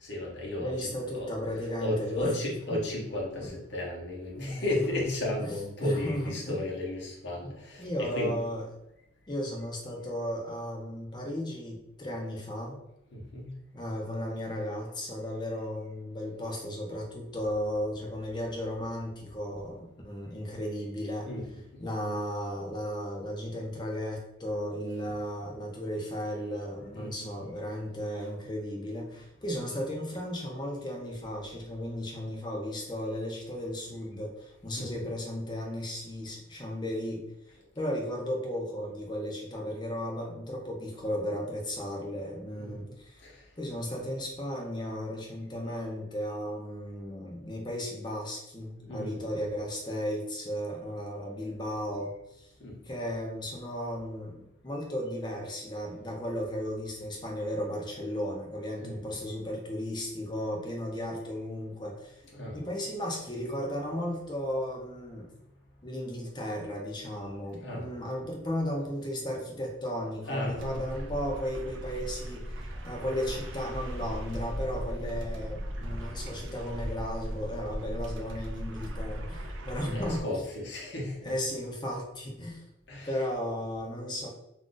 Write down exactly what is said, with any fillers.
Sì, vabbè, io ho, Hai cin- visto tutta ho- praticamente, ho- ho quindi. ci- ho cinquantasette anni, quindi diciamo un po' di, di storia alle mie spalle. E quindi... Io, io sono stato a mm, Parigi tre anni fa Mhm. eh, con la mia ragazza, davvero un bel posto, soprattutto cioè, come viaggio romantico, mm, incredibile. Mm, La, la- la gita in traghetto, il- la Tour Eiffel, non mhm. so, veramente incredibile. Poi sono stato in Francia molti anni fa, circa quindici anni fa, ho visto delle città del sud, non so se è presente Annecy, Chambéry, però ricordo poco di quelle città perché ero abba- troppo piccolo per apprezzarle. Mm. Poi sono stato in Spagna recentemente, a, mm, nei Paesi Baschi, a Mm, Vitoria-Gasteiz, a Bilbao, mm. che sono mm, molto diversi da, da quello che avevo visto in Spagna, ovvero Barcellona, che ovviamente è un posto super turistico, pieno di arte ovunque. Ah, I Paesi Baschi ricordano molto mm, l'Inghilterra, diciamo, ah, mm, al- proprio da un punto di vista architettonico, mi ah. ricordano un po' quei, quei paesi, eh, quelle città, non Londra, però quelle, mm, non so, città come Glasgow, eh, vabbè, Glasgow non è in Inghilterra, però, È in Scozia, sì. eh sì, infatti, però non so.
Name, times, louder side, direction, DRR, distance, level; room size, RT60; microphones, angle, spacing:
voice 1, 0.0-8.4 13.1-13.5 21.2-21.5 26.9-27.5 34.8-34.9 42.6-42.9 43.2-43.4 48.8-49.2 52.6-52.7 58.8-59.0 62.3-62.6 67.5-67.9 70.3-70.8 79.9-81.4 82.9-83.2, left 1 dB, 60° left, -3 dB, 0.8 m, -34 dB
voice 2, 0.6-2.3 3.4-3.5 4.5-4.7 5.4-5.5 5.8-6.7 7.4-7.5 7.8-8.6 9.3-12.8 13.7-21.3 21.8-37.2 37.8-43.2 43.6-52.5 52.9-62.2 62.5-65.3 65.8-80.2 81.2-82.6 83.1-84.3, equal, 25° left, 0 dB, 0.6 m, -35 dB
sound 1, 70.5-80.2, equal, 75° right, 0.5 m, -37 dB
2.4 x 2.3 x 3.8 m, 0.85 s
head